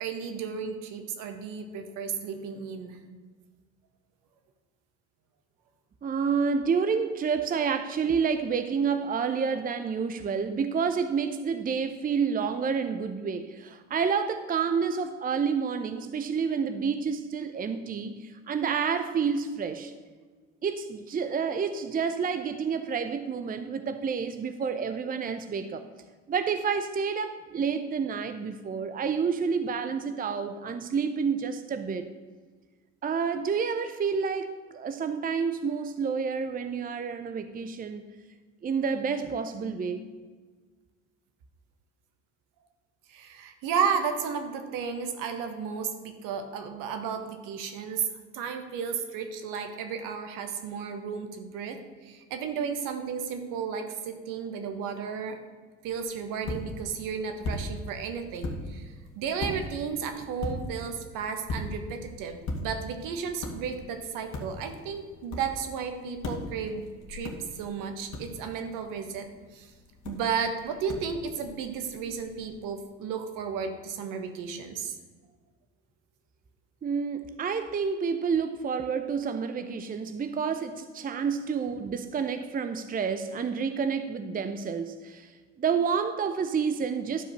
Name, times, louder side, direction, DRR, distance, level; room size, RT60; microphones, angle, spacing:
voice 1, 0.0-3.0 43.1-48.1 48.3-55.4 55.8-66.8 67.1-69.3 69.5-69.7 70.0-74.9, right 6 dB, 65° right, 6 dB, 1.4 m, -33 dB
voice 2, 6.0-19.9 20.6-25.8 26.3-32.1 33.0-38.0 38.6-40.1 76.8-87.2, right 6 dB, 25° right, 10 dB, 0.7 m, -29 dB
sound 1, 55.8-72.6, left 2 dB, 50° left, 2.0 m, -40 dB
11.5 x 5.1 x 6.5 m, 1.5 s
hypercardioid pair, 60°, 34 cm